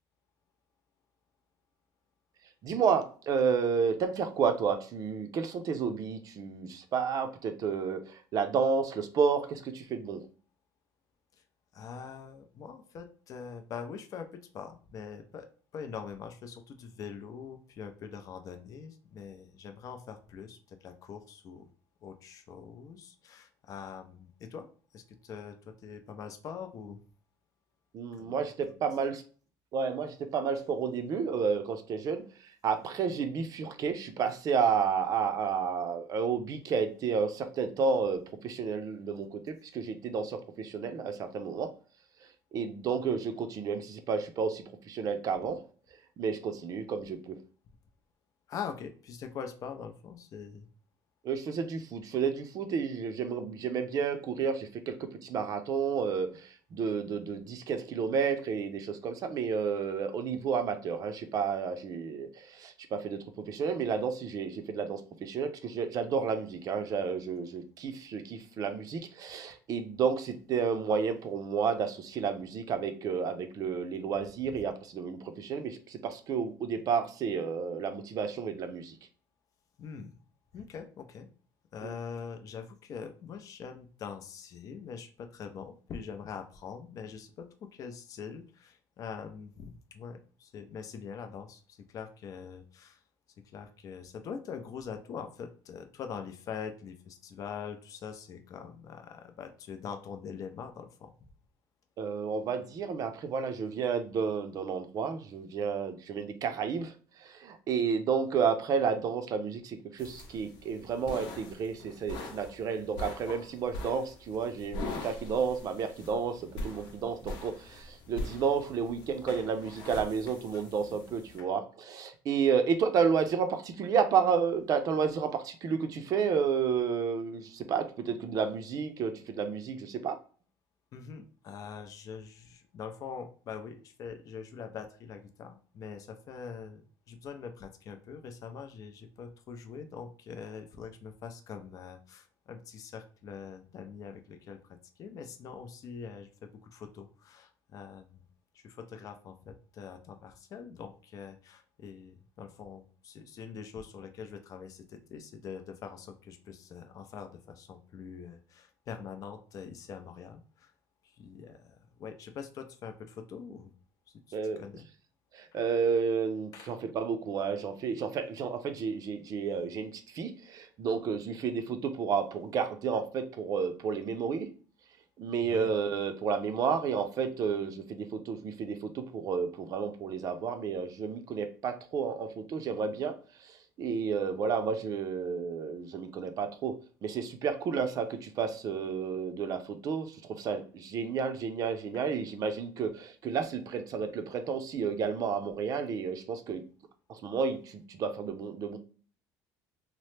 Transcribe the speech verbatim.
Dis-moi, euh, t'aimes faire quoi toi? Tu, quels sont tes hobbies? Tu, je sais pas, peut-être euh, la danse, le sport, qu'est-ce que tu fais de bon? Euh, moi, en fait, euh, ben oui, je fais un peu de sport, mais pas, pas énormément. Je fais surtout du vélo, puis un peu de randonnée, mais j'aimerais en faire plus, peut-être la course ou autre chose. Euh, et toi? Est-ce que te- toi, t'es pas mal sport ou Hmm, Moi, comment j'étais pas comment ça? mal, ouais, moi, j'étais pas mal sport au début, euh, quand j'étais jeune. Après, j'ai bifurqué. Je suis passé à, à- à un hobby qui a été un certain temps euh, professionnel de mon côté, puisque j'ai été danseur professionnel à un certain moment. Et donc, euh, je continue, même si c'est pas, je suis pas aussi professionnel qu'avant, mais je continue comme je peux. Ah, ok. Puis c'était quoi le sport dans le fond? C'est... Euh, je faisais du foot, je faisais du foot et je- j'aimais j'aimais bien courir. J'ai fait quelques petits marathons euh, de, de, de dix quinze kilomètres et des choses comme ça, mais euh, au niveau amateur. Hein, j'ai pas, j'ai, j'ai pas fait de trucs professionnels, mais la danse, si, j'ai j'ai fait de la danse professionnelle parce que j'ai- j'adore la musique. Hein, j'a- je, je kiffe, je kiffe la musique et donc c'était un moyen pour moi d'associer la musique avec, euh, avec le- les loisirs et après c'est devenu professionnel, mais c'est parce que au, au départ c'est euh, la motivation et de la musique. Hmm. Ok, ok. Euh, j'avoue que moi j'aime danser, mais je suis pas très bon. Puis j'aimerais apprendre, mais je sais pas trop quel style. Euh, ouais, c'est, mais c'est bien la danse. C'est clair que c'est clair que ça doit être un gros atout en fait. Euh, toi dans les fêtes, les festivals, tout ça, c'est comme euh, ben, tu es dans ton élément dans le fond. Euh, on va dire, mais après voilà, je viens d'un d'un endroit, je viens, je viens des Caraïbes, et donc euh, après la danse, la musique, c'est quelque chose qui est, qui est vraiment intégré, c'est c'est- c'est naturel. Donc après, même si moi je danse, tu vois, j'ai mon frère qui danse, ma mère qui danse, un peu tout le monde qui danse, donc on- le dimanche ou les week-ends quand il y a de la musique à la maison, tout le monde danse un peu, tu vois. Et, euh, et toi, t'as un loisir en particulier, à part, euh, t'as, t'as un loisir en particulier que tu fais, euh, je sais pas, peut-être que de la musique, euh, tu fais de la musique, je sais pas. Mhm. Euh, je, je- dans le fond, bah oui, je fais, je joue la batterie, la guitare, mais ça fait, j'ai besoin de me pratiquer un peu. Récemment, j'ai, j'ai pas trop joué, donc euh, il faudrait que je me fasse comme euh, un petit cercle euh, d'amis avec lequel pratiquer. Mais sinon aussi, euh, je fais beaucoup de photos. Euh, je suis photographe en fait euh, à temps partiel, donc euh, et dans le fond, c'est c'est une des choses sur lesquelles je vais travailler cet été, c'est de, de faire en sorte que je puisse euh, en faire de façon plus euh, permanente euh, ici à Montréal. Puis, euh, ouais, je sais pas si toi tu fais un peu de photo ou si tu t'y Euh, connais. Euh, j'en fais pas beaucoup, hein. J'en fais, j'en fais, j'en- en fait, j'ai, j'ai, j'ai, euh, j'ai une petite fille, donc euh, je lui fais des photos pour, euh, pour garder, en fait, pour, euh, pour les mémories, mais Mhm. euh, pour la mémoire, et en fait, euh, je fais des photos, je lui fais des photos pour, euh, pour vraiment pour les avoir, mais euh, je m'y connais pas trop en, en photo, j'aimerais bien, et euh, voilà, moi, je, je m'y connais pas trop, mais c'est super cool, hein, ça, que tu fasses euh, de la photo, je trouve ça génial, génial, génial, et j'imagine que que là, c'est le printemps, ça va être le printemps aussi euh, également à Montréal et euh, je pense que en ce moment, il- tu, tu dois faire de bons, de bons.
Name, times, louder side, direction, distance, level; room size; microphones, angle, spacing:
voice 1, 2.6-10.2 27.9-29.2 29.7-41.7 42.5-45.6 46.2-47.4 51.2-79.0 81.8-81.9 102.0-106.9 107.2-130.2 164.3-164.6 165.3-174.5 175.2-196.6 197.1-198.8, right 6 dB, 45° right, 0.5 m, -31 dB
voice 2, 11.7-21.7 22.0-27.0 28.2-28.4 48.5-50.7 79.8-80.2 80.5-81.3 81.7-93.0 93.5-101.1 120.5-120.6 120.9-121.0 121.4-121.5 130.9-136.8 137.1-148.3 148.5-160.7 161.0-163.7 164.3-164.9 166.5-166.7 175.4-175.7 191.9-192.0, left 6 dB, 45° left, 0.5 m, -44 dB
sound 1, 110.0-121.4, left 2 dB, 65° left, 0.8 m, -43 dB
2.9 x 2.0 x 3.2 m
cardioid pair, 125°, 8 cm